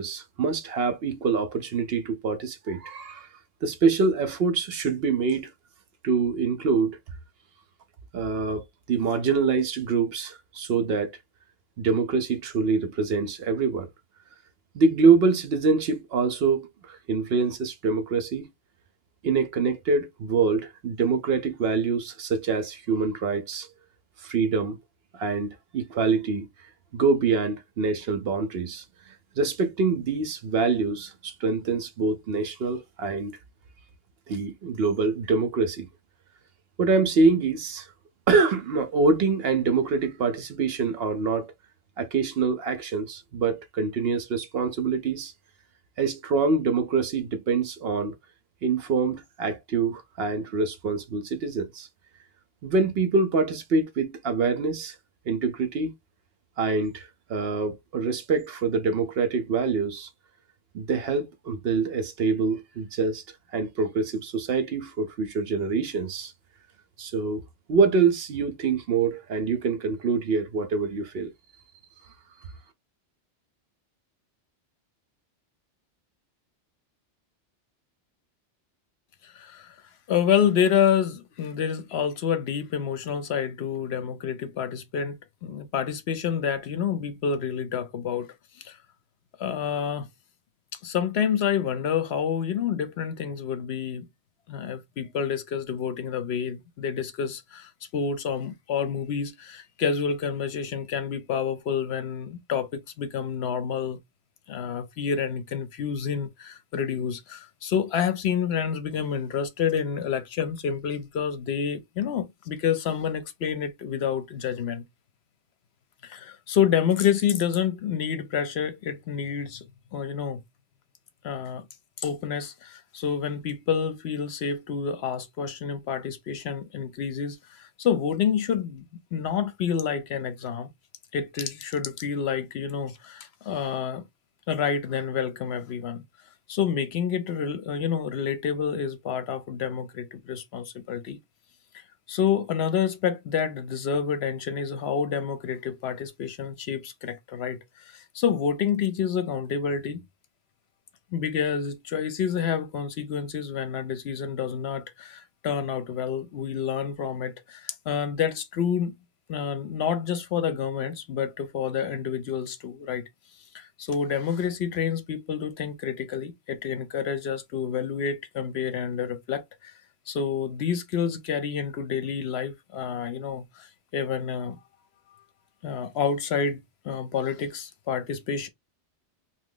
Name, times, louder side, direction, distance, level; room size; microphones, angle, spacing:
voice 1, 0.0-3.3 3.6-5.5 6.0-7.0 8.1-11.1 11.8-13.9 14.7-18.5 19.2-23.7 24.2-24.8 25.1-26.5 26.9-33.4 34.3-35.9 36.8-37.9 38.3-41.5 42.0-45.3 46.0-48.1 48.6-51.9 52.6-55.0 55.3-55.9 56.6-60.1 60.7-63.2 63.5-66.3 67.0-67.4 67.7-71.3, right 4 dB, 65° right, 0.8 m, -25 dB
voice 2, 79.2-79.7 80.1-88.3 88.6-88.8 89.4-90.1 90.8-94.1 94.5-104.0 104.5-114.8 116.0-119.7 119.9-120.4 121.2-121.6 122.0-128.9 129.1-130.7 131.1-134.0 134.5-136.0 136.5-141.2 142.1-150.0 151.1-158.9 159.3-163.0 163.5-169.7 170.1-174.6 175.6-176.6 176.8-178.5, left 7 dB, 65° left, 0.8 m, -28 dB
2.9 x 2.2 x 3.6 m
omnidirectional pair, 1.2 m